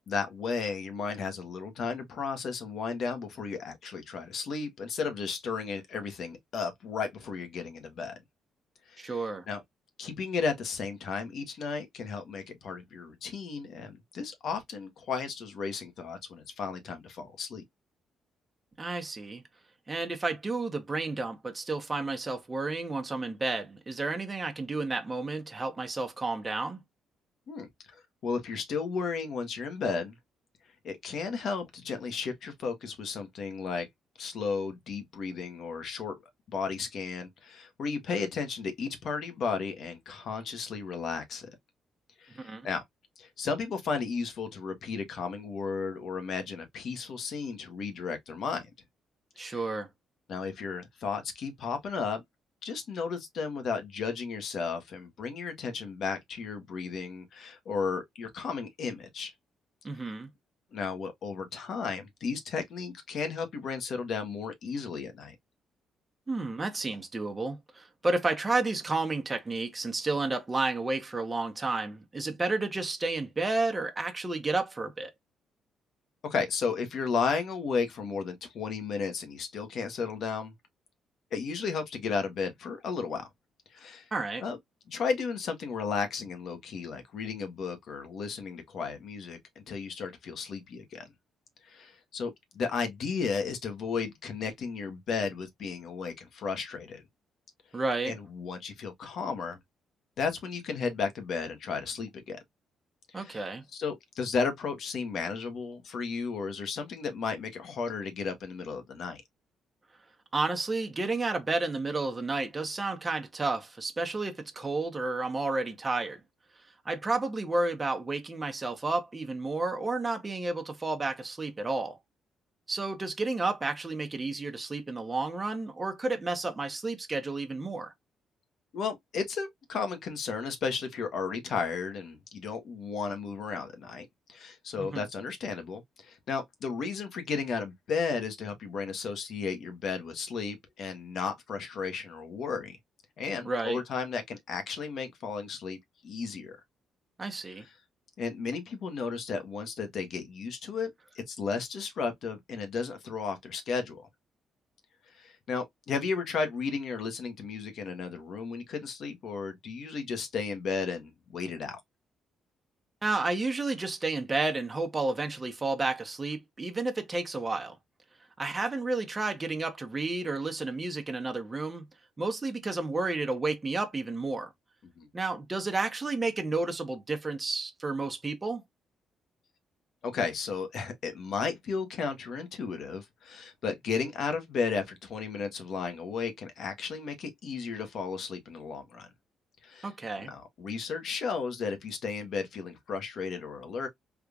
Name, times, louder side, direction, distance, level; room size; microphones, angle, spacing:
voice 1, 0.1-8.2 8.9-9.6 10.0-17.6 27.5-27.7 28.2-30.1 30.8-33.9 34.2-36.1 36.5-41.5 42.2-42.8 43.2-48.7 49.4-49.7 50.3-52.2 52.6-59.3 60.7-65.3 76.2-80.5 81.3-83.3 83.7-84.1 84.4-84.6 84.9-91.1 91.6-97.0 98.0-99.6 100.2-102.4 103.1-109.2 128.7-142.8 143.2-145.8 146.0-146.6 147.6-147.7 148.2-150.9 151.1-154.0 155.1-161.8 175.0-175.1 180.0-189.1 189.6-189.9 190.2-193.9, left 5 dB, 65° left, 1.3 m, -34 dB
voice 2, 9.0-9.4 18.8-19.4 19.9-26.8 42.3-42.6 49.4-49.9 59.8-60.3 66.3-75.1 84.1-84.4 97.7-98.1 103.1-103.6 110.3-116.2 116.8-122.0 122.7-127.9 134.8-135.0 143.4-143.8 147.2-147.7 163.0-167.8 168.4-171.8 172.2-174.5 175.1-178.6 189.8-190.3, right 3 dB, 25° right, 1.1 m, -31 dB
3.6 x 3.1 x 2.5 m
cardioid pair, 90°, 0 cm